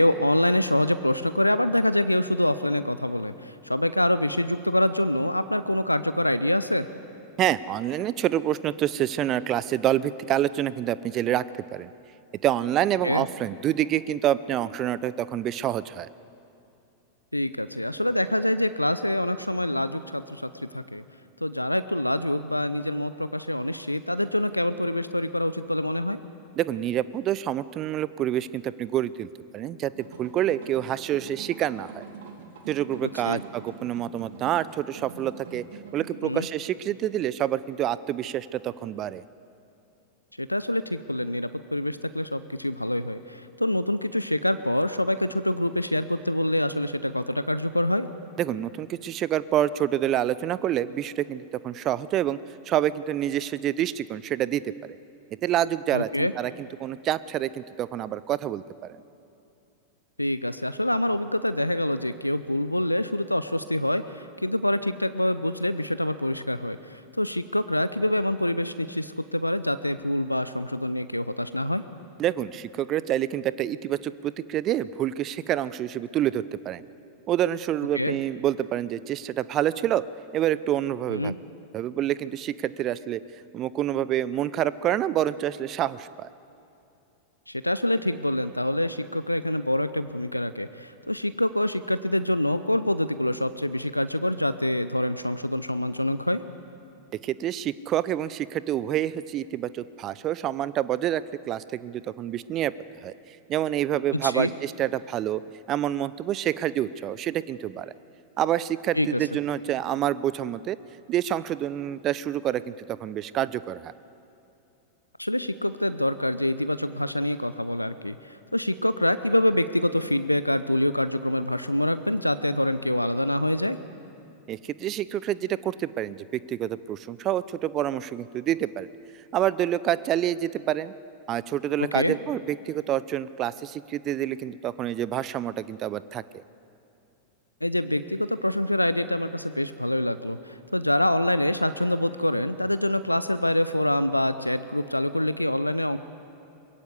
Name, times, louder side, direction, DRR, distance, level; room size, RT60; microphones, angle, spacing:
voice 1, 0.0-6.9 13.0-13.3 17.3-21.0 21.4-26.2 33.0-33.4 36.2-36.5 40.4-48.1 55.9-56.3 60.2-71.8 77.9-78.2 81.1-81.4 87.5-96.4 104.2-104.5 109.0-109.3 115.2-123.8 131.9-132.2 137.6-146.0, left 1 dB, 85° left, 14 dB, 0.6 m, -25 dB
voice 2, 7.4-11.4 11.7-11.9 12.4-16.1 26.6-29.9 30.2-32.0 32.7-35.6 35.9-39.2 48.4-52.4 52.7-55.0 55.4-58.9 72.2-76.8 77.3-80.0 80.3-81.3 81.7-83.2 83.5-86.3 97.2-102.7 103.0-103.1 103.5-105.4 105.7-107.9 108.4-110.8 111.1-113.9 124.5-128.9 129.3-130.9 131.3-136.2, right 11 dB, 35° right, 17 dB, 0.6 m, -27 dB
sound 1, 29.9-36.5, right 5 dB, 55° right, 2.7 m, -45 dB
23.0 x 21.0 x 8.3 m, 2.7 s
figure-of-eight pair, 90°, 0 cm